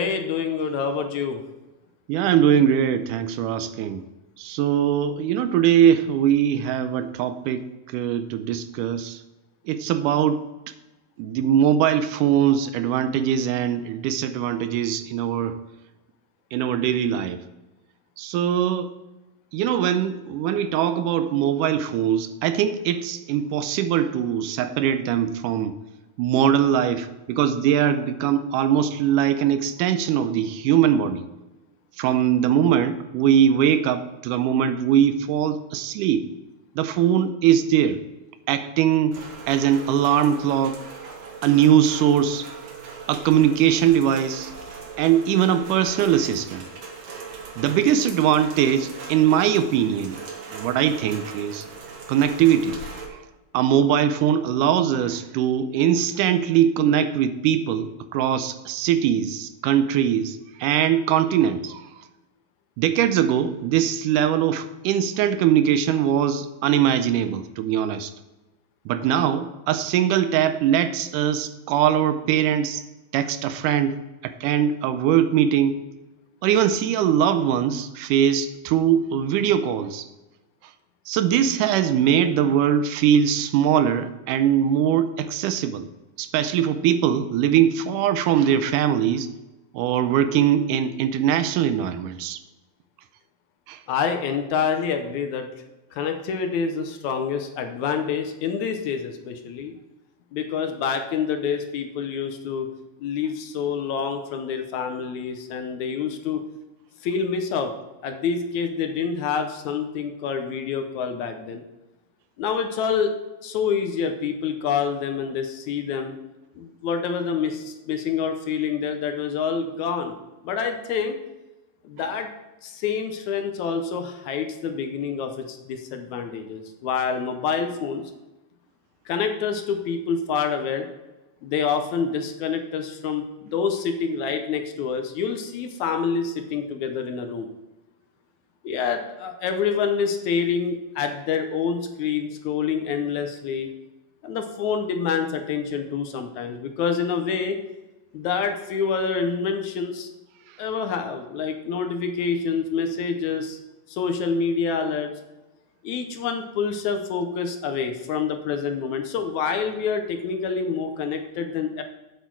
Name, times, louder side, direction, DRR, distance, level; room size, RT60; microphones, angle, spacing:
voice 1, 0.0-1.4 93.9-95.5 95.9-99.7 100.3-102.7 103.0-106.4 107.0-107.7 108.0-111.6 112.4-113.1 113.4-116.2 116.6-120.2 120.4-121.2 121.8-122.3 122.6-128.0 129.1-130.9 131.4-137.5 138.6-143.7 144.2-147.6 148.1-150.1 150.6-153.6 153.9-155.1 155.8-161.8, left 6 dB, 70° left, 6 dB, 2.0 m, -27 dB
voice 2, 2.1-4.1 4.4-9.2 9.7-10.5 11.2-15.6 16.5-17.4 18.2-18.9 19.5-25.8 26.2-31.2 32.0-36.3 36.8-38.0 38.5-39.2 39.5-40.8 41.4-42.5 43.1-44.5 45.0-46.7 47.6-50.2 50.5-51.7 52.1-52.8 53.1-53.2 53.5-61.9 62.8-68.1 68.9-72.8 73.1-75.8 76.4-80.1 81.1-85.9 86.2-89.3 89.7-92.4 93.7-93.8 122.0-122.1, right 9 dB, 85° right, 11 dB, 2.1 m, -21 dB
Rain, 39.1-53.1, right 4 dB, 55° right, 2.3 m, -39 dB
8.3 x 8.2 x 4.6 m, 1.1 s
omnidirectional pair, 3.7 m